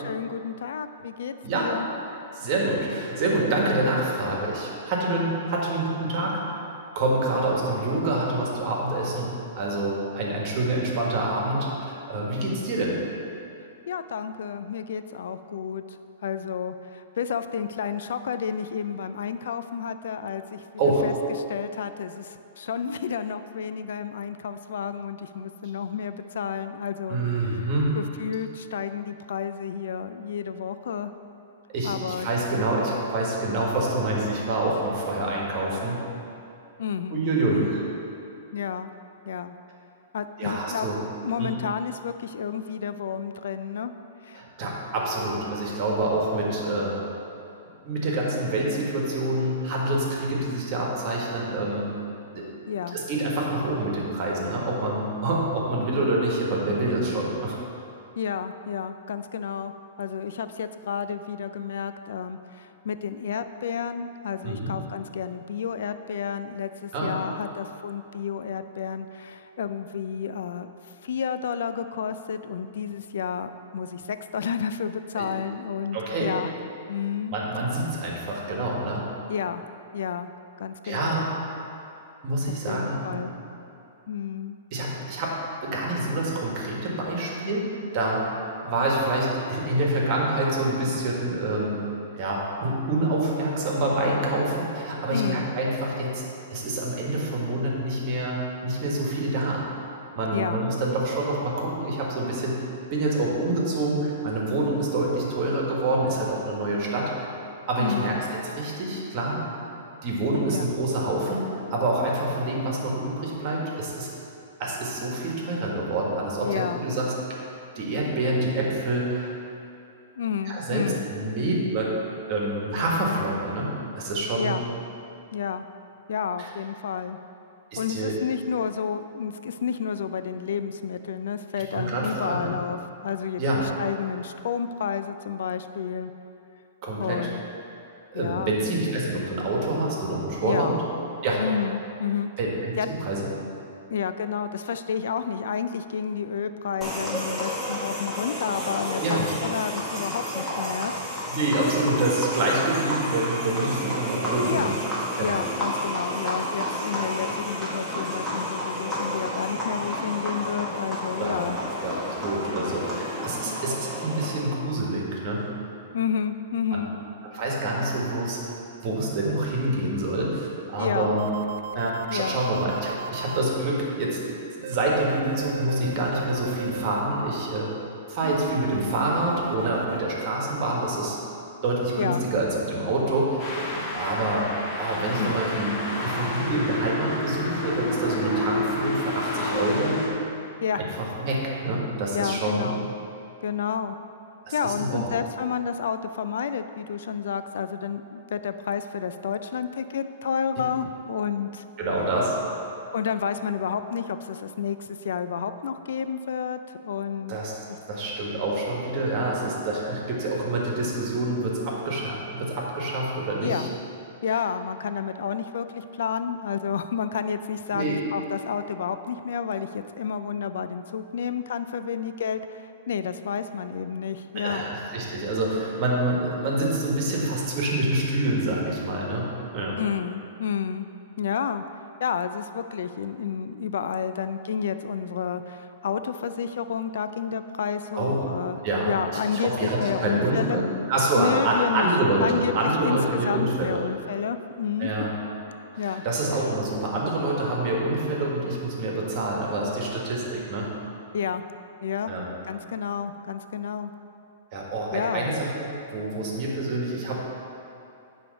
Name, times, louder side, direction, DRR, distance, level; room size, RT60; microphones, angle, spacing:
voice 1, 0.0-1.9 13.9-15.8 16.2-21.1 21.5-27.7 28.0-31.1 31.8-32.3 36.8-37.2 37.5-37.7 38.5-38.9 39.3-39.6 40.1-40.9 41.2-43.9 44.2-44.4 52.7-53.0 58.2-59.7 60.0-70.7 71.0-76.5 76.9-77.3 79.3-79.6 79.9-80.3 80.6-81.3 82.7-83.3 84.1-84.6 95.1-95.5 100.3-100.6 107.8-108.1 110.5-110.7 116.4-116.9 120.2-121.1 124.4-124.6 125.3-125.6 126.1-127.2 127.8-136.1 137.0-137.4 138.1-138.5 140.4-140.7 141.4-142.3 142.8-142.9 143.9-150.9 154.4-154.8 155.2-161.6 165.9-166.9 170.8-171.1 172.1-172.4 182.0-182.2 185.2-185.4 190.6-190.8 192.1-192.9 193.4-194.0 194.5-201.6 202.9-207.4 213.4-213.7 214.2-224.6 229.8-230.9 231.2-231.6 232.0-240.6 241.2-241.9 242.2-242.5 242.8-244.9 245.8-246.0 251.1-251.4 251.8-252.1 252.5-253.9 254.9-255.3, left 7 dB, 75° left, 10 dB, 0.3 m, -30 dB
voice 2, 2.3-6.4 6.9-11.7 12.1-12.9 20.8-21.0 27.1-27.9 31.7-36.0 37.1-37.8 40.4-41.0 41.4-41.5 44.3-47.0 47.8-51.9 52.3-52.5 52.9-57.5 64.4-64.7 66.9-67.1 75.2-75.3 75.9-76.3 77.3-79.0 80.8-81.2 82.2-83.2 84.7-85.3 85.6-87.6 87.9-88.2 88.6-91.8 92.1-96.2 96.5-99.7 100.1-102.6 102.9-107.2 107.7-108.1 108.4-109.4 110.0-114.1 114.6-117.1 117.7-119.3 120.4-120.8 121.1-121.9 122.3-123.7 124.0-124.6 126.4-126.5 127.7-128.2 131.7-132.5 133.4-133.6 136.8-137.3 138.1-140.7 141.2-141.4 142.4-142.7 143.0-143.3 149.0-149.2 151.3-154.7 155.2-155.3 161.2-165.4 166.7-166.8 167.2-168.5 168.8-171.2 171.7-174.2 174.7-177.7 178.1-181.2 181.6-183.4 183.9-184.4 184.8-185.7 186.0-190.0 190.7-192.7 194.4-195.1 201.8-202.4 207.3-207.5 207.9-213.7 217.7-218.0 224.3-229.3 229.5-229.8 237.9-238.3 238.6-243.8 244.8-245.1 245.7-250.7 252.1-252.3 254.5-257.1, right 2 dB, 45° right, -2 dB, 1.5 m, -26 dB
sound 1, 146.8-164.3, equal, ahead, 1.4 m, -31 dB
sound 2, 171.2-173.4 174.6-177.0 178.2-180.0, right 7 dB, 60° right, 0.3 m, -35 dB
sound 3, 183.4-190.1, left 1 dB, 25° left, 1.5 m, -29 dB
9.8 x 3.3 x 5.3 m, 2.7 s
hypercardioid pair, 145°, 0 cm